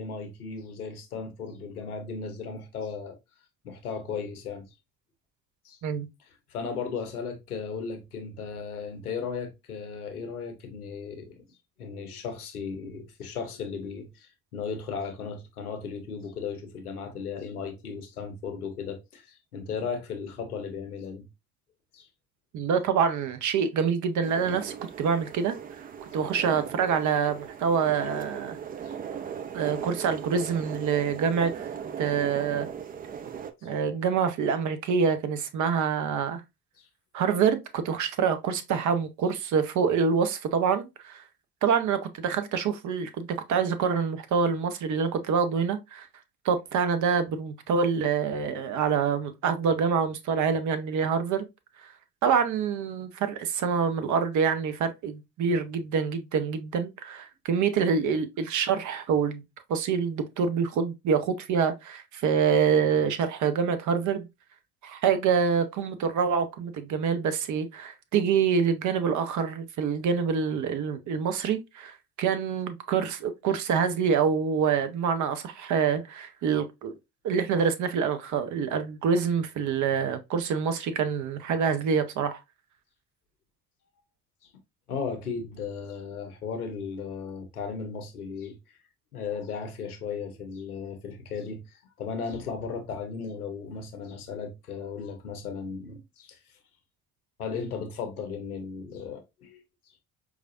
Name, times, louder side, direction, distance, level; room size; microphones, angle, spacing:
voice 1, 0.0-3.2 3.6-4.7 5.6-5.8 6.5-11.4 11.8-21.3 21.9-22.1 26.0-26.1 28.8-28.9 33.6-33.7 36.8-36.9 84.9-88.6 89.1-96.4 97.4-99.6, left 5 dB, 85° left, 0.8 m, -36 dB
voice 2, 22.5-25.5 26.1-28.6 29.1-29.2 29.5-31.7 32.0-32.7 33.6-36.4 37.1-41.2 41.6-46.1 46.4-51.5 51.8-51.9 52.2-59.4 59.7-64.3 64.8-77.0 77.2-82.4, right 6 dB, 45° right, 0.7 m, -26 dB
sound 1, 24.2-33.5, right 8 dB, 20° right, 0.4 m, -38 dB
4.8 x 2.4 x 2.4 m
figure-of-eight pair, 55°, 43 cm